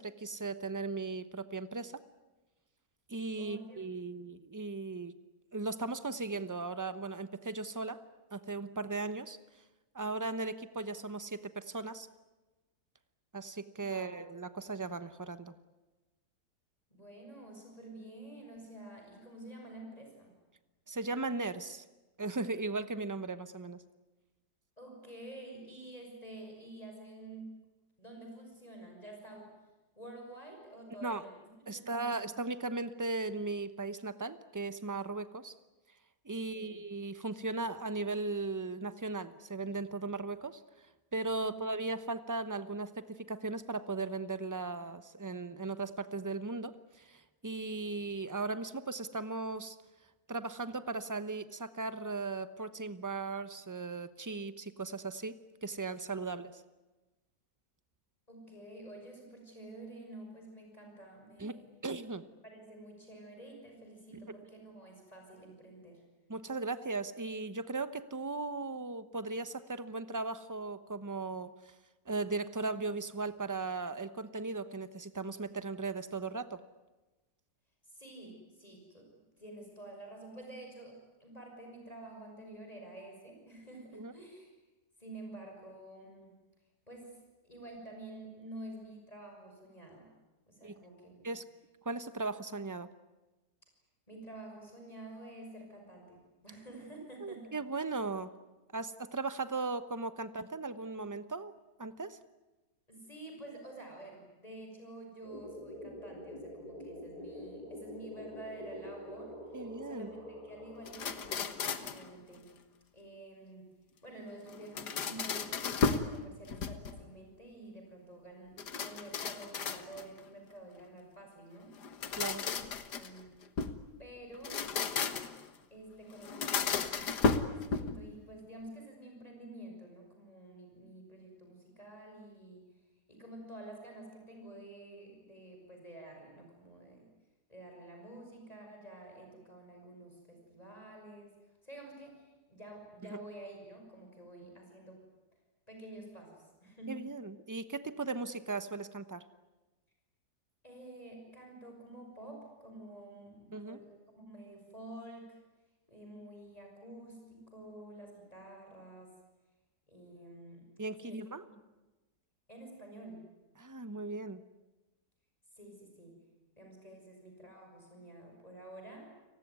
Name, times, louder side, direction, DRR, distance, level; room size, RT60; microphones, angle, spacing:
voice 1, 0.0-2.0 3.1-5.1 5.5-8.0 8.3-9.4 9.9-12.1 13.3-15.5 20.9-21.8 22.2-23.8 31.0-31.2 31.7-35.5 36.2-40.6 41.1-49.8 50.3-56.6 61.4-62.2 66.3-71.7 72.1-76.6 83.9-84.1 90.6-90.8 91.2-91.4 91.8-92.9 97.2-98.3 98.7-101.5 101.8-102.2 109.5-110.1 122.2-122.5 143.0-143.2 146.9-149.2 153.5-153.8 160.8-161.4 163.6-164.4, right 3 dB, 15° right, 12 dB, 0.8 m, -37 dB
voice 2, 3.4-3.9 13.7-14.1 16.9-20.3 24.8-27.5 28.0-29.5 29.9-32.1 36.3-36.8 41.3-41.6 58.3-61.7 62.4-66.0 77.8-79.1 79.4-84.5 85.0-86.3 86.9-87.2 87.4-90.1 90.5-91.3 94.1-96.2 96.4-97.6 102.9-112.5 112.9-113.7 114.0-121.8 122.5-123.3 124.0-124.7 125.7-132.7 133.1-137.1 137.5-141.3 141.6-145.0 145.7-147.1 150.6-153.9 154.2-155.4 155.9-159.1 159.9-160.6 161.0-161.2 162.5-163.2 165.5-166.2 166.6-169.1, right 1 dB, 25° left, 1 dB, 6.4 m, -49 dB
sound 1, 105.2-111.4, left 1 dB, 70° left, 5.4 m, -46 dB
sound 2, 110.9-112.1 114.5-116.1 116.5-117.1 118.6-120.2 121.8-123.8 124.3-125.5 126.2-128.1, left 5 dB, 85° left, 2.0 m, -34 dB
29.5 x 19.0 x 9.7 m, 1.1 s
omnidirectional pair, 1.7 m